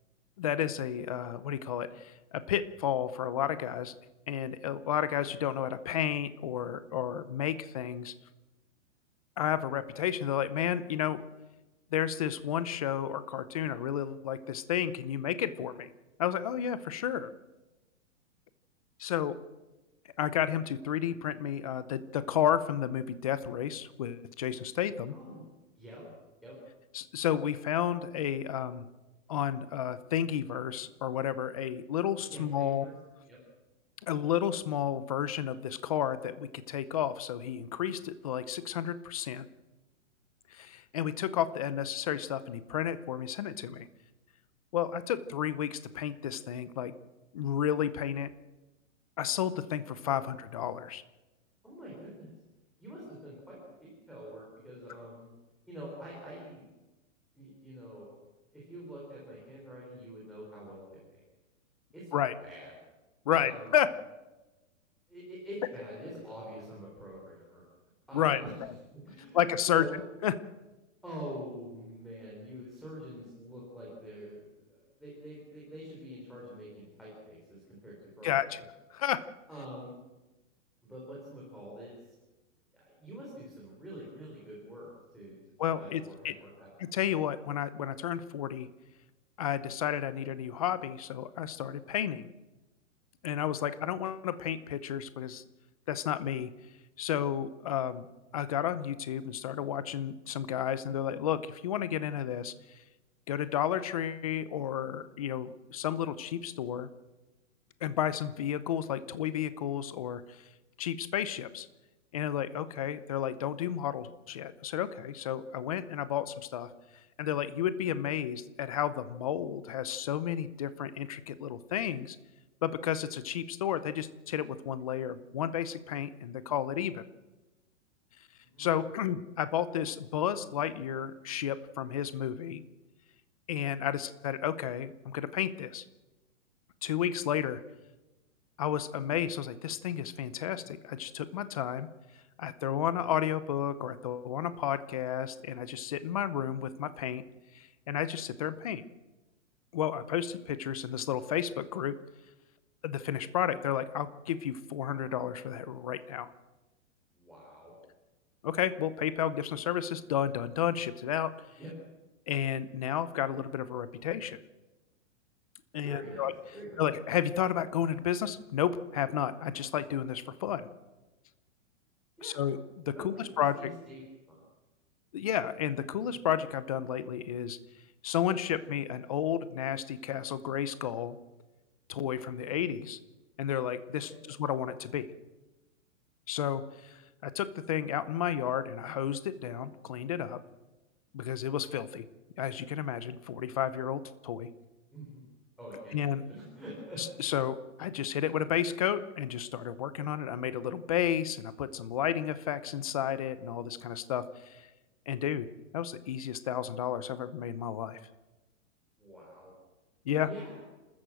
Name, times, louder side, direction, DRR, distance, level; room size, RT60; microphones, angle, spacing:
voice 1, 0.4-3.9 4.3-8.1 9.4-11.2 11.9-15.9 16.2-17.3 19.0-19.3 20.2-25.2 26.9-28.9 29.3-32.9 34.0-39.5 40.5-43.9 44.7-46.9 47.3-48.3 49.2-51.0 62.1-62.3 63.3-63.9 68.1-68.4 69.3-69.9 70.2-70.3 78.2-78.6 78.9-79.2 85.6-86.3 86.9-88.7 89.4-92.3 93.2-95.4 95.9-96.5 97.0-98.1 98.3-102.5 103.3-106.9 107.8-110.4 110.8-111.7 112.1-116.7 117.2-122.2 122.6-127.0 128.6-132.6 133.5-135.8 136.8-137.6 138.6-141.9 142.4-147.2 147.5-148.8 149.7-151.9 152.8-156.3 158.4-161.3 162.3-164.4 165.7-166.3 166.8-170.7 172.2-172.6 172.9-173.5 175.1-177.6 178.0-181.2 181.9-183.0 183.4-185.1 186.3-190.4 191.1-192.0 192.4-194.5 195.9-196.2 197.0-204.7 205.1-205.5 205.7-208.0 210.1-210.3, left 10 dB, 30° left, 14 dB, 0.7 m, -32 dB
voice 2, 25.1-25.4 25.8-26.1 26.4-26.6 32.3-32.9 33.3-33.4 50.0-50.2 51.6-52.3 52.8-55.3 55.7-56.7 57.3-58.1 58.5-61.0 61.9-62.1 62.4-62.7 63.3-63.8 65.1-67.6 68.1-68.5 68.9-70.1 71.0-78.5 79.5-79.9 80.8-82.1 82.7-84.9 85.1-85.4 85.7-86.8 128.4-128.8 157.1-157.7 161.6-161.7 165.8-166.9 172.2-172.4 173.0-174.4 184.1-184.2 194.9-195.2 195.6-197.0 209.0-209.5 210.2-210.6, equal, ahead, -6 dB, 4.0 m, -46 dB
29.0 x 13.5 x 7.7 m, 1.1 s
hypercardioid pair, 175°, 38 cm